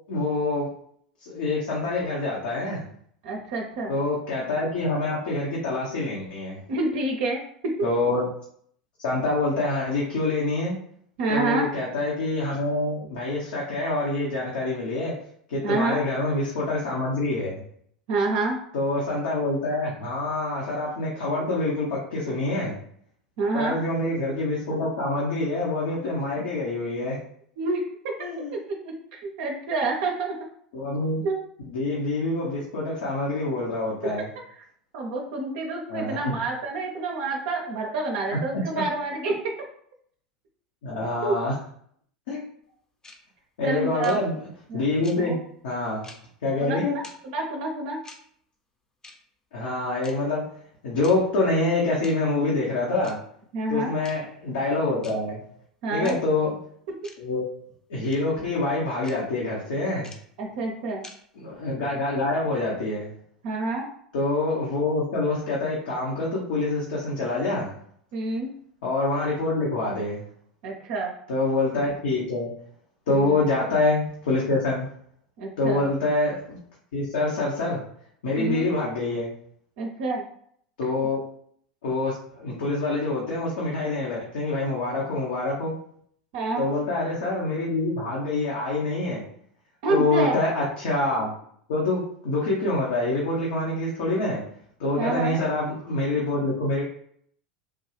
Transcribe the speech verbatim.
वो एक संता के घर जाता है। अच्छा अच्छा। तो कहता है कि हमें आपके घर की तलाशी लेनी है। ठीक है। तो संता बोलता है हाँ जी क्यों लेनी है। हाँ तो हाँ। वो कहता है कि हमें भाई शक है और ये जानकारी मिली है कि हाँ हाँ। तुम्हारे घर में विस्फोटक सामग्री है। हाँ हाँ। तो संता बोलता है हाँ सर आपने खबर तो बिल्कुल पक्की सुनी है। हाँ हाँ। पर जो मेरे घर की विस्फोटक सामग्री है वो अभी अपने मायके गई हुई है। अच्छा। वो अपनी बी, बीवी को विस्फोटक सामग्री बोल रहा होता है। अब वो सुनती तो उसको इतना हाँ मारता ना, इतना मारता, भरता बना देता उसको मार मार के। हाँ, चल एक और अब। मतलब बीवी से। हाँ क्या कह सुना रही। सुना सुना सुना सुना। हाँ एक मतलब जोक तो नहीं है, एक ऐसी मैं मूवी देख रहा था। हाँ तो हाँ। उसमें डायलॉग होता है। ठीक है हाँ। तो, तो हीरो की वाइफ भाग जाती है घर से। अच्छा अच्छा। गा, गा, गायब हो जाती है। हाँ हाँ। तो वो उसका दोस्त कहता है एक काम कर तू पुलिस स्टेशन चला जा हम्म। और वहाँ रिपोर्ट लिखवा दे। अच्छा। तो वो बोलता है ठीक है। तो हम्म। वो जाता है पुलिस स्टेशन। तो अच्छा। बोलता है कि सर सर सर मेरी हम्म। बीवी भाग गई है। अच्छा। तो वो उस- पुलिस वाले जो होते हैं उसको मिठाई देने लगते हैं कि भाई मुबारक हो मुबारक हो। तो हाँ। बोलता है अरे सर मेरी बीवी भाग गई है आई नहीं है। तो वो अच्छा। बोलता है अच्छा तो तू दुखी क्यों हो रहा है ये रिपोर्ट लिखवाने की थोड़ी ना है। तो वो हाँ कहता है हाँ। नहीं सर आप मेरी रिपोर्ट लिखो मेरी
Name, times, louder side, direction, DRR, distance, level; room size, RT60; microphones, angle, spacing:
voice 1, 0.1-0.7 1.2-2.8 3.9-6.6 7.8-8.3 9.0-10.7 11.3-15.1 15.5-17.6 18.7-22.8 23.5-27.2 28.2-28.5 30.7-31.2 31.7-34.2 35.9-36.3 40.8-41.5 42.3-42.4 43.6-44.4 44.7-45.4 45.6-46.1 46.4-47.0 49.5-50.4 50.8-53.2 53.7-55.4 55.9-56.5 57.2-57.4 57.9-60.1 61.4-63.1 64.1-67.7 68.8-70.2 71.3-72.5 73.1-74.9 75.6-76.6 76.9-77.8 78.2-79.3 80.8-81.2 81.8-85.7 86.6-89.2 89.9-91.3 91.7-94.4 94.8-96.8, left 2 dB, 70° left, -4 dB, 0.8 m, -26 dB
voice 2, 3.2-3.9 6.7-7.7 11.2-11.7 15.6-16.0 18.1-18.6 23.4-23.8 27.6-28.1 28.5-30.4 31.2-31.4 34.9-39.5 41.2-41.4 43.6-44.2 44.7-44.8 45.2-45.4 46.6-48.0 53.5-53.9 55.8-56.2 60.4-61.0 63.4-63.9 68.1-68.5 70.6-71.1 73.1-73.4 75.4-75.9 78.4-78.6 79.8-80.2 86.3-86.7 89.8-90.4 95.0-95.4, right 3 dB, 60° right, 1 dB, 0.5 m, -28 dB
sound 1, 43.0-43.2 44.0-44.2 45.0-45.2 46.0-46.2 47.0-47.1 48.0-48.2 49.0-49.2 50.0-50.1 51.0-51.1 52.0-52.2 53.0-53.1 54.0-54.1 55.0-55.1 56.0-56.2 57.0-57.2 58.0-58.2 59.0-59.2 60.0-60.2 61.0-61.1, left 2 dB, 15° left, 0.7 m, -45 dB
3.3 x 2.2 x 3.2 m, 0.65 s
hypercardioid pair, 80°, 4 cm